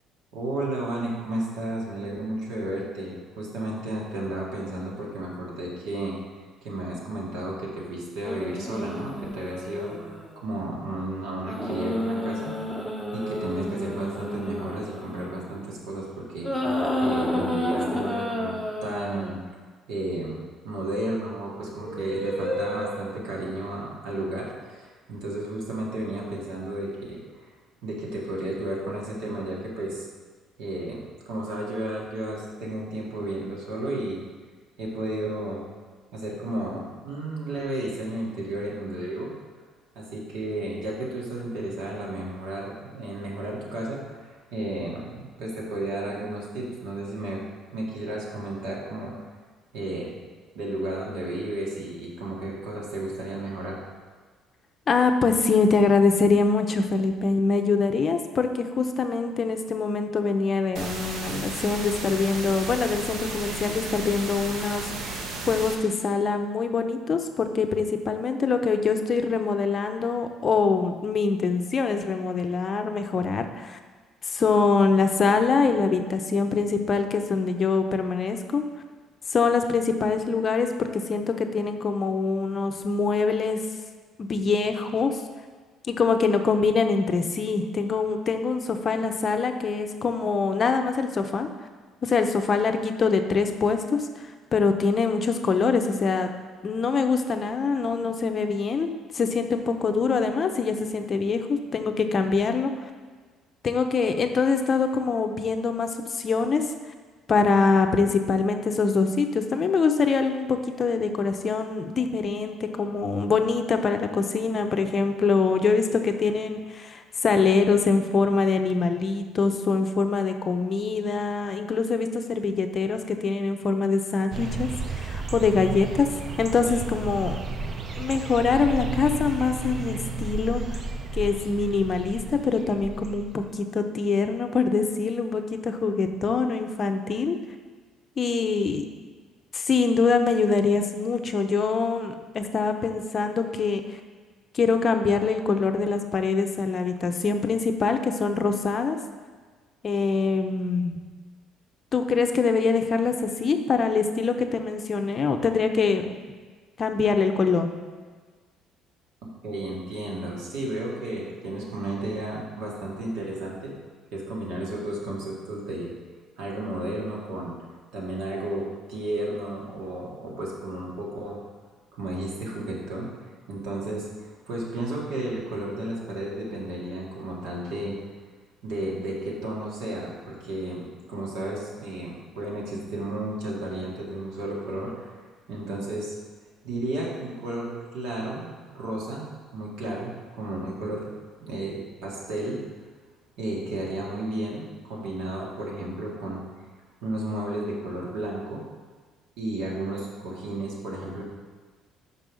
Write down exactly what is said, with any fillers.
Hola, Vane, ¿cómo estás? Me alegro mucho de verte. Justamente te andaba pensando porque me acordé que, que me habías comentado que te fuiste a vivir sola, ¿no? Que te habías ido como a un, a un alquiler, a una casa y que tenías que hacer bastantes mejoras y comprar bastantes cosas porque eh, donde vivías no era como tan eh, moderno, pues como que le faltaba bastante cariño a- al lugar. Entonces justamente venía pensando de que de que te podría ayudar con ese tema, ya que pues, eh, como sabes, yo ya, yo ya tengo un tiempo viviendo solo y he podido hacer como un leve diseño interior en donde vivo. Así que ya que tú estás interesada en, la mejorar, en mejorar tu casa, eh, pues te podría dar algunos tips. No sé si me, me quisieras comentar como eh, del lugar donde vives y, y como qué cosas te gustaría mejorar. Ah, pues sí, te agradecería mucho, Felipe. ¿Me ayudarías? Porque justamente en este momento venía de una inversión de estar viendo, bueno, del centro comercial de estar viendo unos juegos de sala muy bonitos, porque principalmente lo que yo estoy remodelando o mi intención es remodelar, mejorar, son la sala y la habitación principal, que es donde yo permanezco. Son los principales lugares porque siento que tienen como unos muebles viejos y como que no combinan entre sí. Tengo un, tengo un sofá en la sala que es como nada más el sofá, o sea, el sofá larguito de tres puestos, pero tiene muchos colores, o sea, no me gusta nada, no, no se ve bien, se siente un poco duro además y ya se siente viejo, tengo que cambiarlo. Tengo que, entonces he estado como viendo más opciones para principalmente esos dos sitios. También me gustaría un poquito de decoración diferente, como bonita para la cocina, por ejemplo. Yo he visto que tienen saleros en forma de animalitos o en forma de comida. Incluso he visto servilleteros que tienen en forma de sándwiches o de galletas. Entonces, como mejorar la casa más a mi estilo, que es minimalista, pero también como un poquito tierno, por decirlo, un poquito juguetón o infantil. Y sin duda me ayudarías mucho. Yo estaba pensando que quiero cambiarle el color de las paredes a la habitación principal, que son rosadas. Em, ¿Tú crees que debería dejarlas así para el estilo que te mencioné o tendría que cambiarle el color? Ok, entiendo. Sí, veo que tienes como una idea bastante interesante, que es combinar esos dos conceptos de algo moderno con también algo tierno o, o pues como un poco, como dijiste, juguetón. Entonces, pues pienso que el color de las paredes dependería como tal de, de, de qué tono sea, porque como sabes, eh, pueden existir muchas variantes de un solo color. Entonces, diría que un color claro, rosa, muy claro, como un color eh, pastel, eh, quedaría muy bien combinado, por ejemplo, con unos muebles de color blanco y algunos cojines, por ejemplo.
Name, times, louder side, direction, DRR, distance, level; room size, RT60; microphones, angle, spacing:
voice 1, 0.3-6.2 6.6-10.2 10.4-12.5 13.1-16.5 17.0-19.4 19.9-20.4 20.6-27.5 27.8-30.1 30.6-34.2 34.8-35.6 36.1-39.3 39.9-47.4 47.7-49.1 49.7-50.1 50.5-53.8 159.4-163.8 164.1-165.9 166.4-167.5 167.9-171.4 171.9-173.1 173.5-177.9 178.6-185.1 185.5-186.2 186.6-188.5 188.7-189.3 189.5-191.1 191.4-192.6 193.4-196.4 197.0-198.6 199.4-201.2, right 1 dB, 85° right, -3 dB, 2.0 m, -33 dB
sound 1, 8.2-10.4 11.4-15.7 16.4-19.4 21.7-23.3 24.5-24.7, equal, 5° right, 0.8 m, -31 dB
voice 2, 54.9-73.8 74.2-78.6 79.3-83.6 84.2-85.1 85.9-91.5 92.0-96.3 96.6-102.7 103.6-106.6 107.3-126.1 126.4-127.4 128.0-130.8 131.1-137.4 138.2-138.9 139.5-143.8 144.5-149.0 149.8-151.0 151.9-156.2 156.8-157.7, left 4 dB, 35° left, 6 dB, 0.6 m, -24 dB
sound 2, 60.8-65.8, right 3 dB, 65° right, 1.0 m, -34 dB
sound 3, 124.3-133.5, right 3 dB, 35° right, 0.5 m, -33 dB
5.3 x 5.3 x 6.2 m, 1.5 s
cardioid pair, 135°, 0 cm